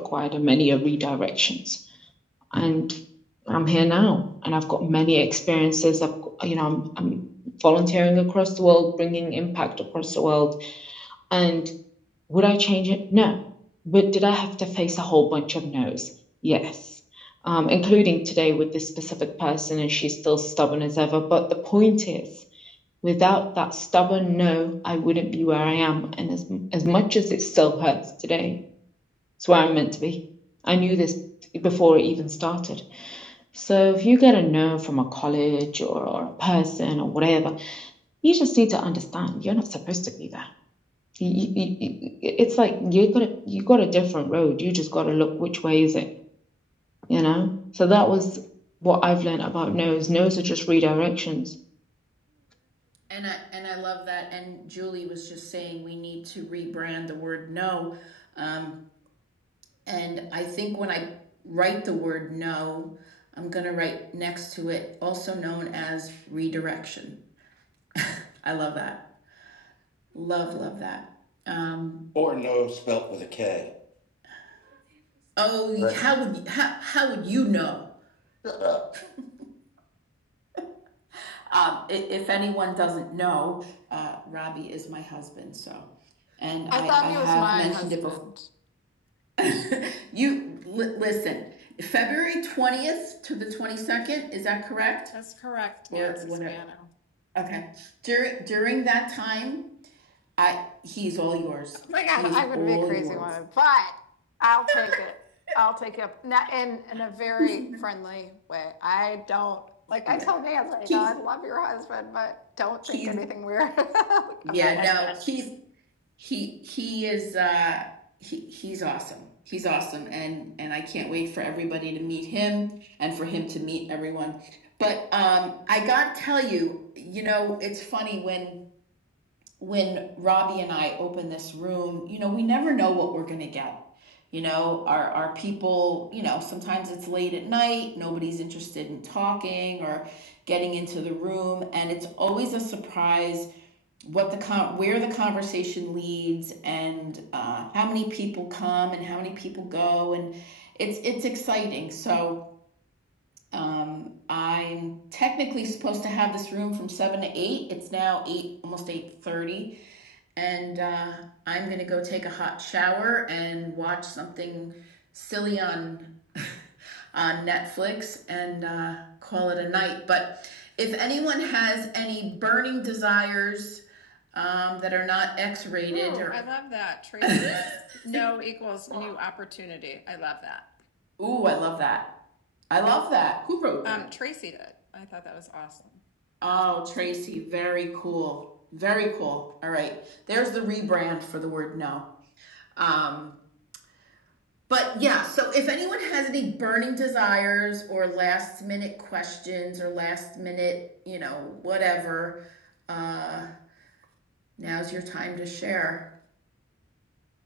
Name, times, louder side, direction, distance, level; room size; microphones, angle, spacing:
voice 1, 0.0-1.8 2.5-3.0 3.5-6.1 6.4-7.2 7.6-11.7 12.3-13.4 13.9-16.1 16.4-16.8 17.4-22.2 23.0-28.6 29.4-30.2 30.6-31.1 31.5-37.9 38.2-40.5 41.2-46.0 47.1-47.5 47.7-48.3 48.8-51.5, left 1 dB, 5° left, 0.5 m, -22 dB
voice 2, 53.1-58.7 59.9-61.0 61.4-62.9 63.4-67.1 67.9-68.9 69.5-69.6 70.1-71.0 71.5-72.0 74.3-74.5 75.4-77.8 80.5-80.6 81.1-85.8 86.4-88.1 89.4-91.4 91.8-93.0 93.2-95.0 95.9-96.5 97.3-99.6 100.4-100.6 100.8-101.8 102.2-103.2 104.7-105.0 105.5-105.6 107.4-107.8 110.1-110.2 110.9-111.0 112.9-113.2 114.5-115.4 116.2-117.8 118.2-122.7 123.0-124.3 124.8-128.5 129.6-133.7 134.3-143.4 144.0-152.4 153.5-164.7 165.2-166.1 166.3-173.8 174.4-176.3 177.2-178.0 178.9-179.1 181.2-182.0 182.7-184.0 186.4-188.4 188.7-192.0 192.4-193.3 194.7-200.8 201.1-202.3 202.9-203.5 204.6-206.1, right 3 dB, 50° right, 0.8 m, -27 dB
voice 3, 72.1-73.7 75.8-75.9 78.4-78.8, left 2 dB, 45° left, 0.8 m, -26 dB
voice 4, 86.7-88.2 95.1-96.1 96.4-96.9 101.9-103.9 104.4-105.1 105.5-109.6 109.9-115.1 175.9-177.3 178.0-180.6 183.8-184.7 184.9-185.7, left 6 dB, 70° left, 0.4 m, -27 dB
5.2 x 5.0 x 6.1 m
head